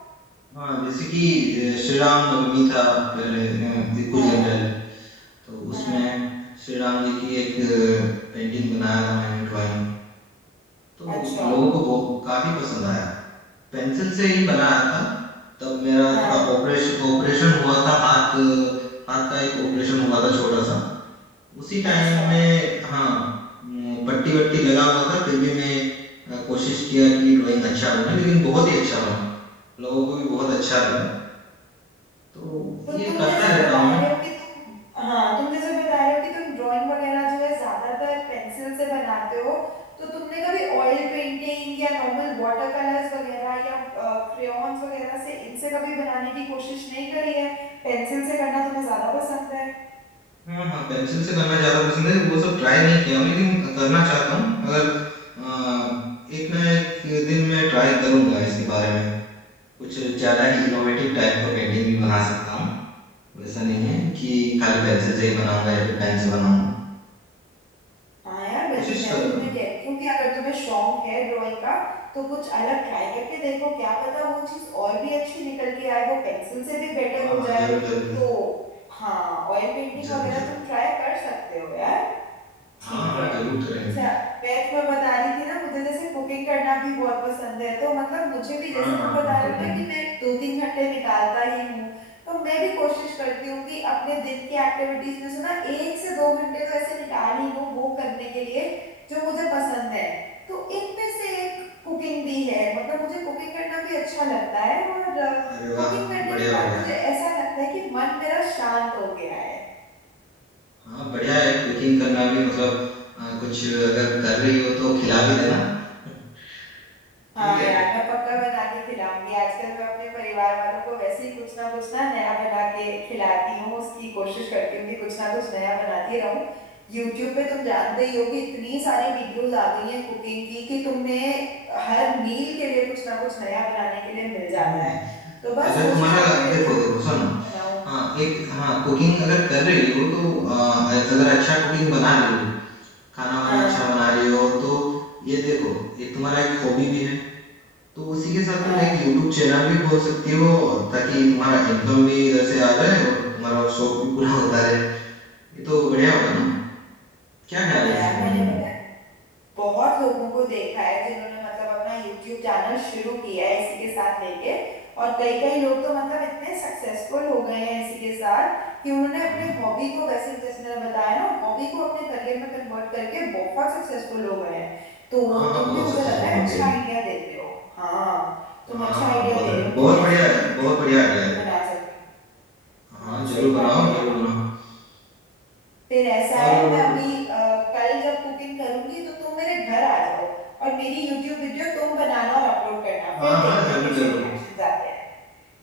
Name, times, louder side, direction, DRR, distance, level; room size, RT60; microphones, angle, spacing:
voice 1, 0.5-5.1 5.5-6.3 6.6-8.1 8.3-9.8 11.0-13.1 13.7-15.1 15.6-18.7 19.1-20.8 21.5-23.3 23.6-25.9 26.3-29.2 29.8-31.1 32.3-34.0 50.5-56.0 56.3-59.1 59.8-62.7 63.3-66.7 68.7-69.5 77.2-78.2 80.0-80.5 82.8-83.9 88.7-89.7 105.5-106.8 110.8-112.8 113.2-115.7 116.0-116.6 117.4-117.7 134.6-134.9 135.6-142.5 143.1-147.2 148.0-155.0 155.5-156.6 157.5-158.6 169.2-169.5 175.3-176.7 178.7-181.3 182.9-184.4 186.4-187.0 193.1-194.3, equal, 5° right, -12 dB, 0.8 m, -20 dB
voice 2, 4.1-4.5 5.7-6.1 11.1-11.6 16.1-16.4 21.8-22.4 32.9-39.7 40.0-47.6 47.8-49.7 68.2-71.8 72.1-77.7 78.1-78.5 78.9-82.1 82.8-83.4 83.9-91.9 92.3-100.1 100.5-101.5 101.8-109.6 117.3-126.4 126.9-135.0 135.4-136.7 137.4-137.8 143.4-143.8 148.6-149.0 157.6-158.7 159.6-164.7 165.0-178.3 178.7-180.7 181.2-181.8 183.0-184.1 185.9-190.3 190.6-194.3 194.6-195.0, right 1 dB, 30° left, -10 dB, 0.9 m, -25 dB
2.5 x 2.2 x 3.3 m, 1.1 s
head